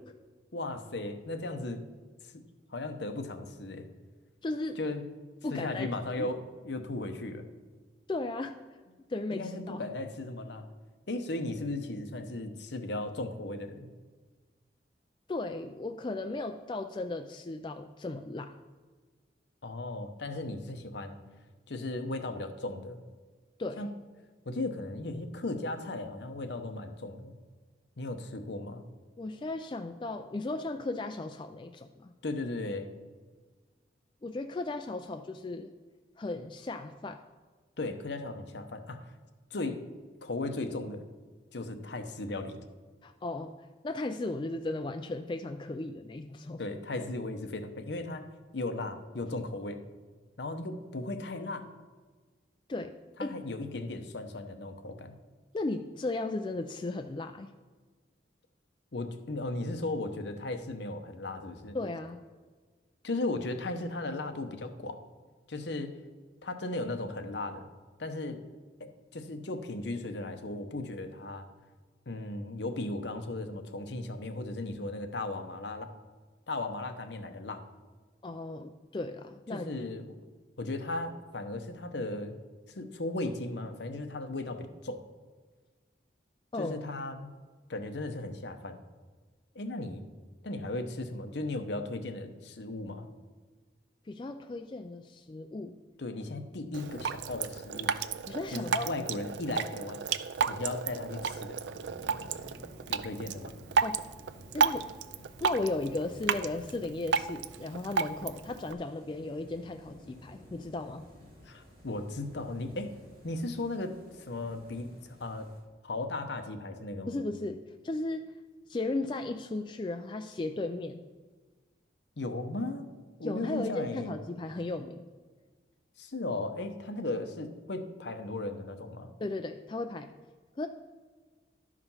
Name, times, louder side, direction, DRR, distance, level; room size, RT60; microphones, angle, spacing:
voice 1, 0.5-1.8 2.7-3.8 4.8-5.0 5.5-7.5 9.3-10.7 11.1-13.9 19.6-21.2 21.7-23.0 23.8-23.9 24.5-27.4 28.0-28.8 32.2-32.9 37.8-39.0 39.5-39.8 40.2-41.0 41.5-42.6 46.6-48.3 48.5-49.8 50.4-51.7 53.2-55.2 58.9-61.8 63.0-65.0 65.5-66.0 66.4-67.7 68.0-68.4 68.8-71.5 72.1-75.9 76.5-77.7 79.5-80.2 80.6-82.4 82.7-85.0 86.6-87.3 87.7-88.8 89.5-90.0 90.4-93.1 96.0-97.9 98.5-100.0 100.5-101.6 102.9-103.6 111.4-112.9 113.2-115.5 115.8-117.2 122.2-122.9 123.2-124.2 126.0-129.1, left 2 dB, 70° left, 7 dB, 0.8 m, -36 dB
voice 2, 4.4-4.8 5.4-5.9 6.2-6.3 8.1-8.6 9.1-9.8 15.3-18.5 23.6-23.9 29.2-32.1 34.2-35.7 36.2-37.2 43.0-43.5 43.8-46.6 52.7-53.3 55.5-57.5 61.7-62.2 78.2-79.7 86.5-86.8 94.1-95.7 98.3-98.9 103.8-104.1 104.5-104.9 105.4-111.0 117.1-118.2 118.7-121.0 123.2-125.1 129.2-130.1 130.6-130.7, left 2 dB, 25° left, 6 dB, 0.3 m, -36 dB
Drip, 96.7-108.7, right 6 dB, 75° right, 0.4 m, -33 dB
sound 1, 100.0-115.6, equal, 50° right, 2.7 m, -53 dB
12.0 x 5.0 x 5.5 m, 1.4 s
head